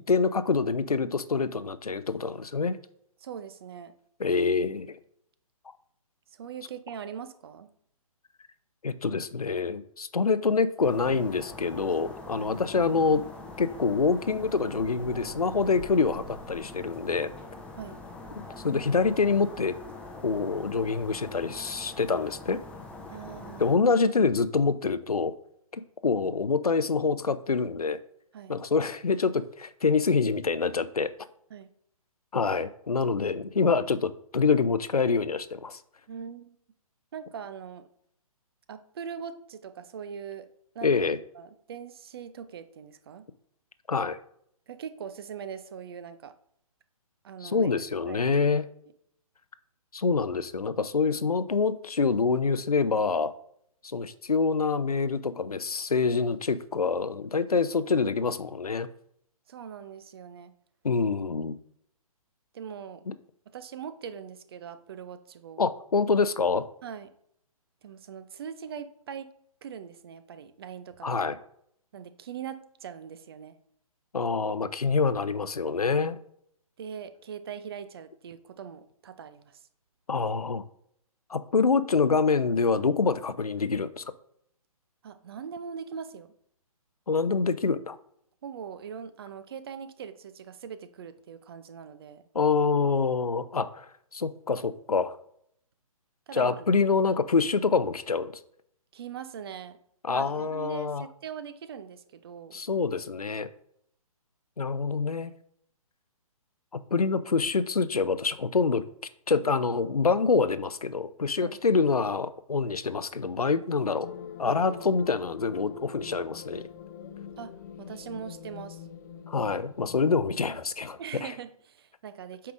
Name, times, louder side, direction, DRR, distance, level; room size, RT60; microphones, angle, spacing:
voice 1, 0.0-2.8 4.2-5.0 8.8-13.2 13.6-17.3 18.4-19.8 20.2-22.6 23.6-25.3 25.7-28.0 28.5-31.1 32.3-35.8 40.8-41.2 43.9-44.2 47.4-48.6 49.9-53.3 53.9-58.9 60.8-61.5 63.1-63.2 65.6-66.7 71.0-71.4 74.1-76.2 80.1-80.6 81.3-84.0 87.1-88.0 92.3-93.9 94.1-95.1 96.3-98.3 100.0-101.1 102.5-103.5 104.6-105.3 106.9-108.8 109.3-114.1 114.4-116.6 119.3-121.3, left 4 dB, 80° left, 14 dB, 0.6 m, -26 dB
voice 2, 3.2-3.9 6.3-7.7 12.4-12.6 17.8-18.0 23.1-23.7 28.3-28.6 31.5-31.7 36.1-36.6 37.1-37.9 38.7-40.5 40.7-40.9 41.3-43.3 44.7-46.3 47.2-47.7 48.1-48.6 59.5-60.5 62.5-63.0 63.5-65.6 66.8-67.1 67.8-69.3 69.6-71.3 71.9-73.6 76.8-79.6 85.0-86.3 88.4-92.2 96.3-96.7 97.0-97.2 98.9-99.8 100.1-102.6 111.4-111.6 117.4-117.5 117.8-118.9 121.0-122.5, right 7 dB, 40° right, 12 dB, 0.6 m, -41 dB
sound 1, 10.8-23.8, left 2 dB, 5° left, 0.7 m, -43 dB
sound 2, 114.0-120.4, left 8 dB, 30° left, 0.4 m, -43 dB
8.3 x 5.7 x 2.6 m, 0.69 s
figure-of-eight pair, 130°, 19 cm